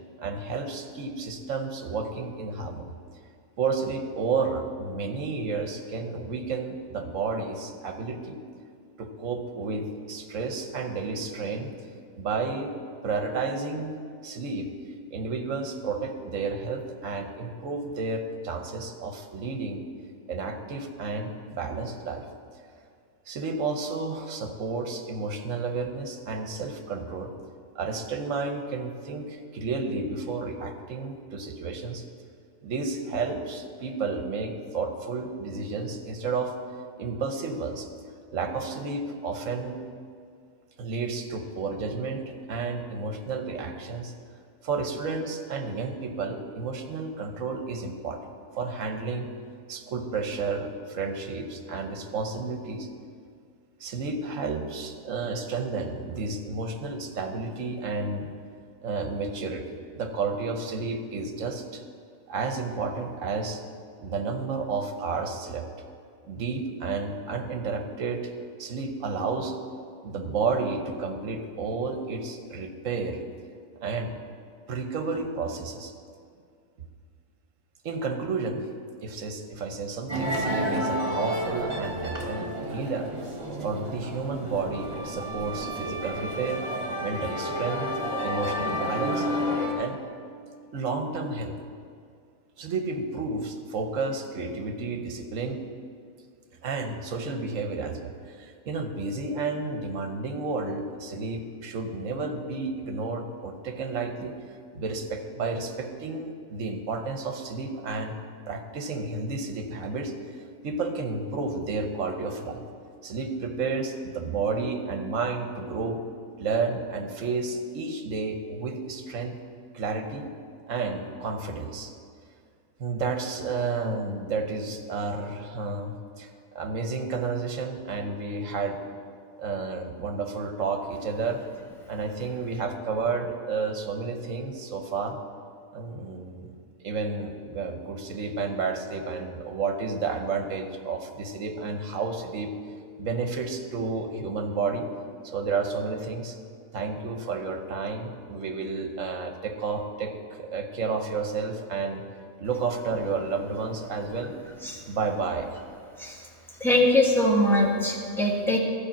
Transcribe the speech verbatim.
and helps keep systems working in harmony. Poor sleep over many years can weaken the body's ability to cope with stress and daily strain. By prioritizing sleep, individuals protect their health and improve their chances of leading an active and balanced life. Sleep also supports emotional awareness and self control. A rested mind can think clearly before reacting to situations. This helps people make thoughtful decisions instead of impulsive ones. Lack of sleep often leads to poor judgment and emotional reactions. For students and young people, emotional control is important for handling school pressure, friendships, and responsibilities. Sleep helps uh, strengthen this emotional stability and uh, maturity. The quality of sleep is just as important as the number of hours slept. Deep and uninterrupted sleep allows the body to complete all its repair and recovery processes. In conclusion, if, says, if I say something, sleep is a powerful and natural healer for the human body. It supports physical repair, mental strength, emotional balance, and long term health. Sleep improves focus, creativity, discipline, and social behavior as well. In a busy and demanding world, sleep should never be ignored or taken lightly. By, respect, by respecting the importance of sleep and practicing healthy sleep habits, people can improve their quality of life. Sleep prepares the body and mind to grow, learn, and face each day with strength, clarity, and confidence. That's uh, that is our uh, amazing conversation, and we had uh, wonderful talk each other. And I think we have covered uh, so many things so far. Um, even uh, good sleep and bad sleep, and what is the advantage of the sleep, and how sleep benefits to human body. So there are so many things. Thank you for your time. We will uh, take off, take uh, care of yourself and look after your loved ones as well. Bye bye. Thank you so much. It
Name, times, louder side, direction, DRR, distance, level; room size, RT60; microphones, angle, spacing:
voice 1, 0.2-2.9 3.6-8.4 9.0-11.7 12.1-12.7 13.0-13.9 14.2-14.7 15.1-19.8 20.3-22.3 23.3-27.3 27.7-32.0 32.6-36.5 37.0-37.9 38.3-39.8 40.8-44.1 44.6-49.3 49.7-52.9 53.8-58.3 58.8-59.6 59.9-61.8 62.3-63.6 64.0-65.7 66.2-68.3 68.6-69.6 70.0-73.2 73.8-74.2 74.7-75.9 77.8-78.7 79.0-83.1 83.6-86.6 87.0-87.9 88.2-89.3 89.7-90.0 90.7-91.5 92.6-95.6 96.6-104.3 104.7-108.2 108.5-110.1 110.6-112.6 113.0-116.0 116.4-119.4 119.7-120.3 120.7-121.9 122.8-128.8 129.4-131.4 131.9-135.2 135.7-142.6 143.0-144.9 145.2-146.4 146.7-152.0 152.4-154.3 154.9-155.6, right 4 dB, 70° right, 6 dB, 1.3 m, -31 dB
sound 1, 80.1-89.7, equal, 45° right, 1.8 m, -31 dB
voice 2, 156.6-158.6, left 1 dB, ahead, -3 dB, 1.4 m, -22 dB
13.0 x 5.2 x 7.3 m, 2.2 s
omnidirectional pair, 1.4 m